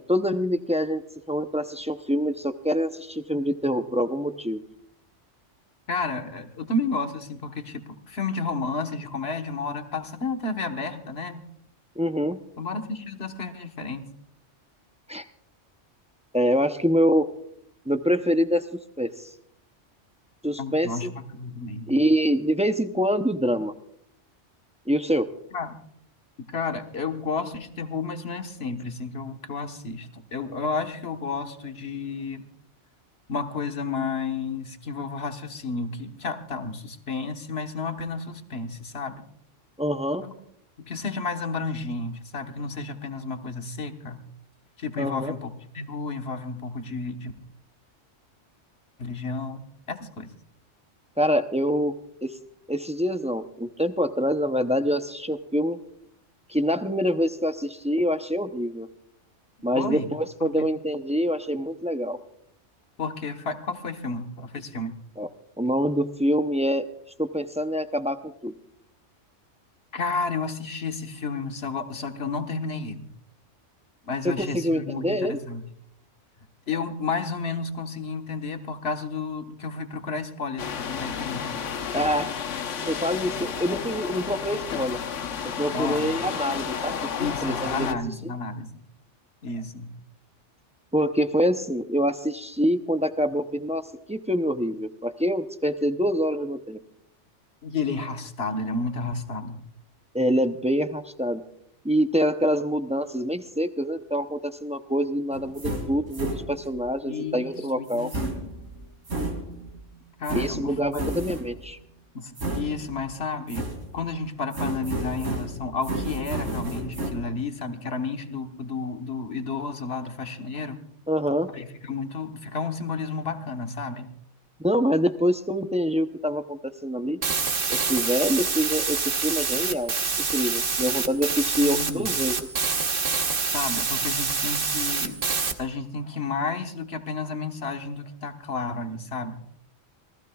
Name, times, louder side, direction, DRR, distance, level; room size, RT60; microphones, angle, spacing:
voice 1, 0.1-1.0 1.3-4.6 12.0-12.4 15.1-15.2 16.3-17.3 17.9-18.7 19.0-19.3 20.4-21.1 21.9-23.7 24.9-25.3 39.8-40.2 45.0-45.3 51.2-52.3 52.7-55.8 56.5-58.9 59.6-62.2 65.2-65.3 65.6-66.9 67.2-68.6 74.2-75.4 81.9-82.3 82.9-85.0 85.4-87.9 90.9-96.8 100.1-101.4 101.8-108.1 110.3-111.8 121.1-121.5 124.6-127.2 127.7-129.9 130.3-132.4, equal, 10° right, 8 dB, 0.4 m, -25 dB
voice 2, 5.9-11.4 12.6-14.1 20.6-21.9 25.5-25.8 26.5-32.5 33.3-39.2 40.2-40.3 40.8-44.2 44.8-47.3 49.0-50.3 59.7-60.1 60.4-60.7 63.0-64.9 69.9-73.1 74.0-75.6 76.7-81.5 85.7-86.2 87.2-88.7 89.4-89.9 97.6-99.6 107.1-108.4 110.2-111.0 112.1-120.8 121.5-124.1 131.6-132.1 133.5-135.2 135.6-139.3, left 4 dB, 55° left, 6 dB, 1.5 m, -31 dB
sound 1, 80.6-87.9, left 7 dB, 75° left, 1.2 m, -32 dB
sound 2, 105.3-106.8 107.9-109.8 110.3-111.7 112.4-113.2 113.5-114.1 114.5-117.1, right 1 dB, 85° right, 2.9 m, -32 dB
sound 3, 127.2-135.5, right 4 dB, 50° right, 1.3 m, -26 dB
26.5 x 19.0 x 2.3 m, 0.70 s
omnidirectional pair, 1.3 m